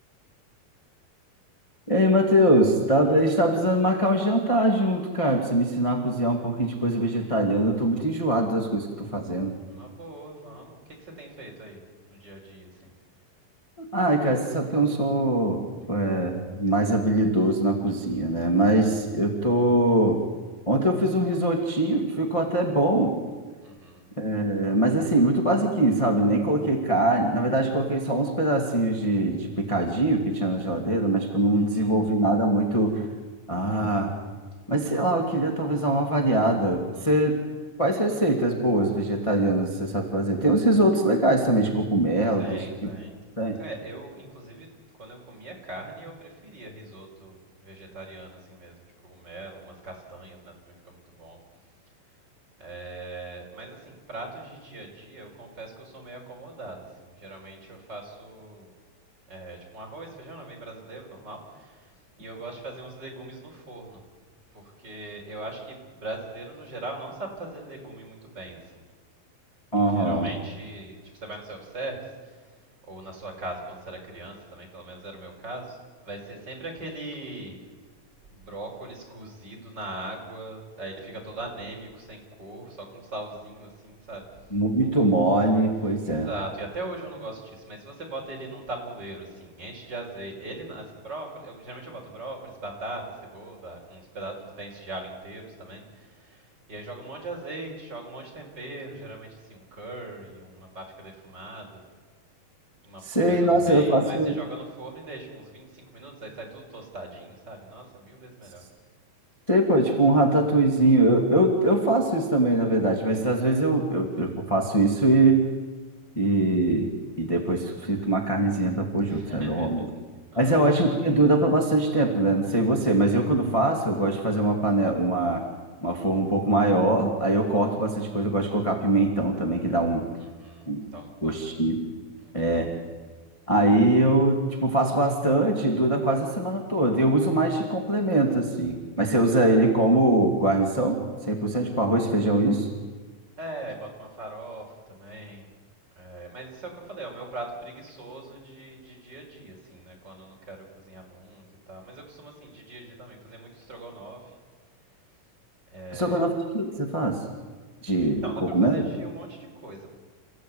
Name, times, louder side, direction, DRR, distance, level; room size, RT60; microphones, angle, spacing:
voice 1, 1.9-9.6 13.8-20.2 20.7-23.2 24.2-33.0 33.5-34.1 34.7-37.4 37.8-42.9 43.4-43.6 69.7-70.3 84.5-86.3 103.0-104.4 109.5-115.5 116.1-116.9 117.2-119.9 120.3-125.4 125.8-130.1 130.6-130.8 131.2-131.8 132.3-132.7 133.5-142.7 155.9-157.2 157.8-158.8, right 1 dB, 10° left, -1 dB, 1.7 m, -22 dB
voice 2, 6.6-7.1 9.6-12.9 15.8-15.9 23.6-24.1 31.5-31.9 36.9-37.1 42.4-43.2 43.6-51.4 52.6-58.7 59.3-64.0 64.5-68.8 69.9-77.7 78.3-84.3 86.1-101.8 102.8-108.7 119.1-119.8 120.3-120.7 130.2-131.7 132.2-132.7 143.4-145.5 146.0-154.4 155.7-156.2 158.2-159.9, right 2 dB, 30° right, 0 dB, 5.2 m, -40 dB
29.0 x 16.0 x 9.5 m, 1.4 s
omnidirectional pair, 4.1 m